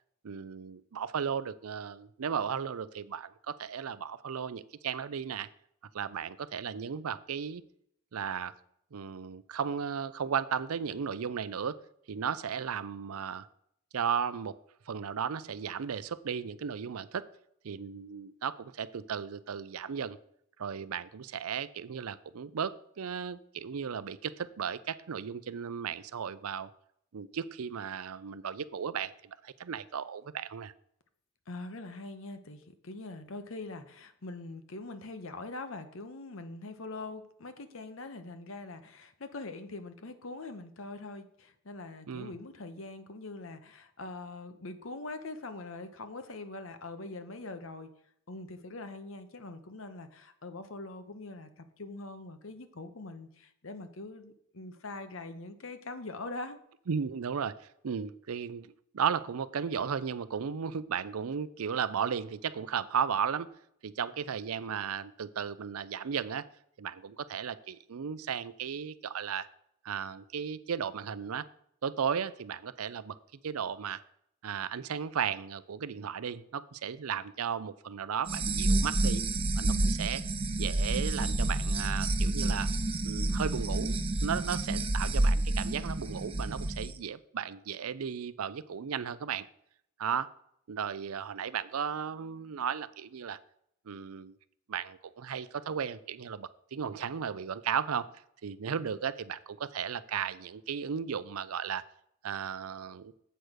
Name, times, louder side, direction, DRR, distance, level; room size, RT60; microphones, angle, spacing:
voice 1, 0.2-5.5 5.9-7.6 8.1-8.5 8.9-11.8 12.1-13.5 13.9-14.6 14.9-17.3 17.6-20.2 20.6-26.7 27.1-30.7 42.1-42.3 56.9-63.5 63.8-66.4 66.8-69.5 69.8-71.5 71.8-74.0 74.4-79.2 79.6-80.2 80.6-82.7 83.0-89.5 90.0-90.3 90.7-93.4 93.9-94.4 94.7-98.1 98.4-101.8 102.2-103.1, right 7 dB, 90° right, 15 dB, 0.5 m, -35 dB
voice 2, 31.5-47.9 48.3-56.6, left 2 dB, 65° left, 9 dB, 0.9 m, -43 dB
sound 1, 78.3-86.9, right 2 dB, 25° right, 0.7 m, -29 dB
7.9 x 5.0 x 6.2 m, 0.70 s
head